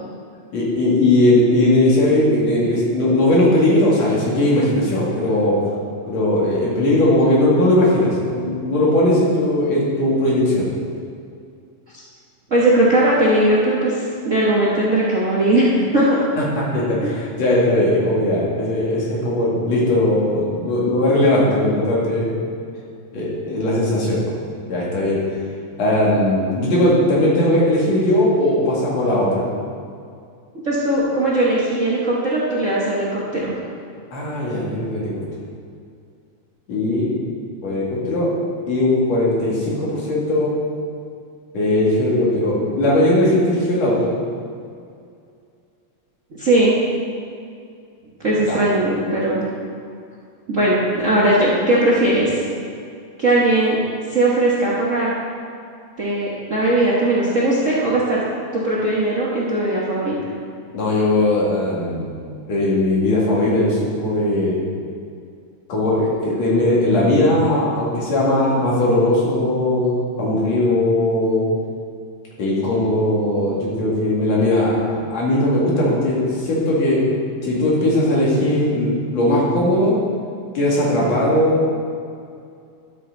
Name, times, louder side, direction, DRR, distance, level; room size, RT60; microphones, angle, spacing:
voice 1, 0.5-5.6 6.1-10.7 16.4-22.4 23.1-24.2 24.7-25.2 25.8-29.5 34.1-35.1 36.7-37.1 37.6-38.3 38.7-40.5 41.5-44.1 48.4-48.6 60.7-62.1 62.5-64.6 65.7-71.4 72.4-77.0 77.4-80.0 80.5-81.7, left 1 dB, 65° left, -5 dB, 3.3 m, -18 dB
voice 2, 12.5-16.2 17.0-17.1 26.8-26.9 30.6-33.5 46.4-46.7 48.2-49.5 50.5-52.4 53.2-53.8 54.1-55.1 56.0-58.2 58.5-60.1, right 1 dB, 60° right, -7 dB, 0.8 m, -18 dB
12.0 x 8.0 x 3.9 m, 2.4 s
omnidirectional pair, 3.3 m